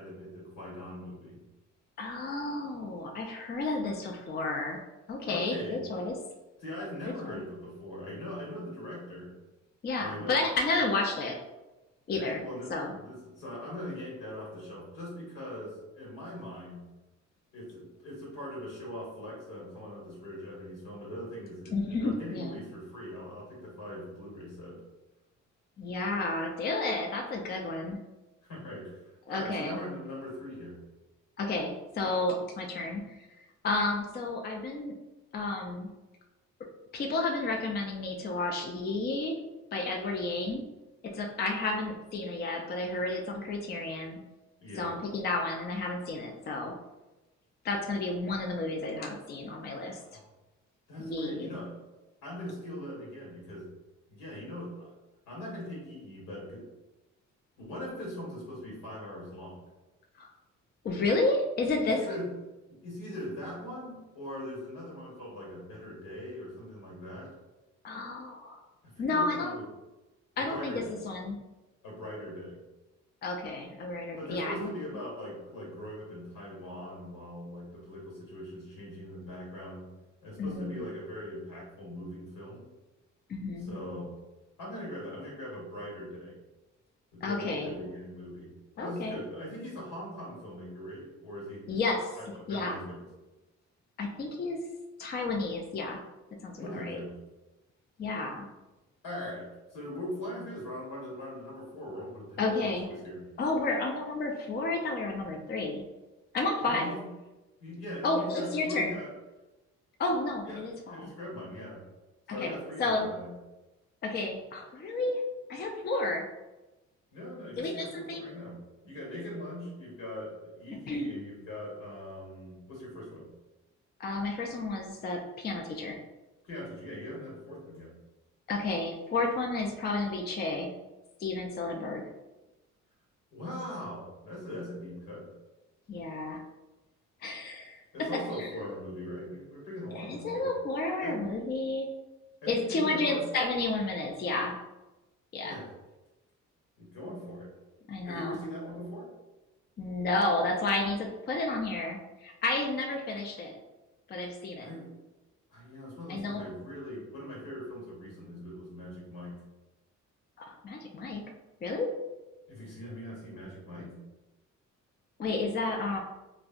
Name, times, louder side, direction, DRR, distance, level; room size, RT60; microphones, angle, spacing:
voice 1, 0.0-1.4 5.3-5.8 6.6-9.3 9.9-10.4 10.7-10.8 12.1-16.8 17.5-24.8 28.4-30.8 44.6-44.9 50.0-50.3 50.9-51.7 52.2-53.7 54.1-54.9 55.3-56.7 57.6-59.6 61.9-62.3 62.7-67.3 68.8-69.7 70.4-71.0 71.8-72.6 74.2-79.9 80.2-82.6 83.6-84.2 84.6-86.4 87.1-91.8 92.1-93.1 96.6-97.1 99.0-103.2 106.6-107.1 107.6-109.1 110.5-111.8 112.3-113.3 117.1-123.3 126.4-127.9 133.3-135.3 137.9-140.5 141.0-141.2 142.4-143.2 145.4-145.7 146.8-147.5 148.0-149.1 154.6-154.9 155.5-159.4 162.5-164.0, left 1 dB, 90° left, -4 dB, 1.5 m, -41 dB
voice 2, 2.0-4.8 5.1-6.1 7.0-7.4 9.8-11.4 12.1-12.4 12.7-12.9 21.7-22.6 25.8-28.0 29.3-29.8 31.4-33.2 33.6-34.9 35.3-35.9 36.9-39.4 39.7-40.6 41.0-44.2 44.8-46.7 47.6-50.0 51.0-51.5 60.2-60.3 60.8-62.2 67.8-68.6 69.0-69.5 70.4-71.4 73.2-74.7 80.4-80.9 83.3-83.8 87.2-87.8 88.8-89.2 91.7-92.2 92.5-92.8 94.0-94.6 95.0-96.0 96.4-97.0 98.0-98.5 102.4-102.9 103.4-105.8 106.3-106.9 108.0-109.0 110.0-111.1 112.4-113.1 114.0-115.2 115.5-116.2 117.6-118.3 120.9-121.1 124.0-126.0 128.5-130.7 131.2-132.0 135.9-136.4 137.2-137.8 138.4-138.5 139.9-141.9 142.5-144.5 145.3-145.6 147.9-148.4 149.8-153.6 154.1-154.7 156.1-156.4 160.4-161.2 161.6-161.9 165.2-166.0, left 2 dB, 35° left, 1 dB, 0.4 m, -31 dB
3.1 x 2.3 x 2.5 m, 1.0 s
cardioid pair, 90°, 30 cm